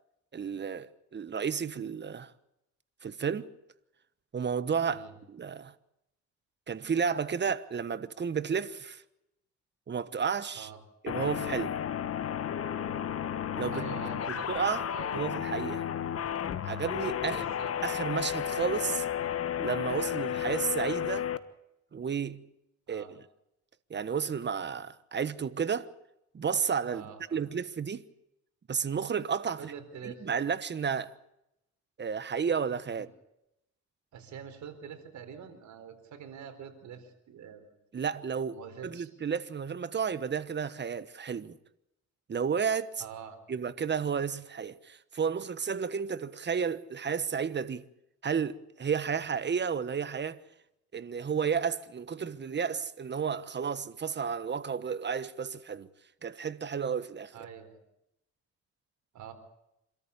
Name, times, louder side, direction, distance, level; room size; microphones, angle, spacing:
voice 1, 0.3-2.3 3.0-3.5 4.3-5.7 6.7-9.0 9.9-10.7 11.0-11.8 13.5-13.8 14.3-14.9 15.1-15.8 16.6-17.4 17.8-19.1 19.6-21.3 21.9-22.4 22.9-23.2 23.9-25.9 26.3-28.0 28.7-29.7 30.0-31.1 32.0-33.1 37.9-41.6 42.3-43.0 43.5-47.9 48.2-50.4 50.9-55.9 56.2-57.3, right 6 dB, 35° right, 1.2 m, -32 dB
sound 1, 11.1-21.4, left 9 dB, 50° left, 1.3 m, -33 dB
voice 2, 13.7-14.5 14.9-15.1 17.2-17.7 22.9-23.2 26.9-27.4 29.6-30.2 32.9-33.0 34.1-37.7 38.0-38.1 38.5-39.1 43.0-43.4 57.3-57.8 59.1-59.3, right 7 dB, 70° right, 4.2 m, -45 dB
26.5 x 13.5 x 8.3 m
cardioid pair, 90°, 30 cm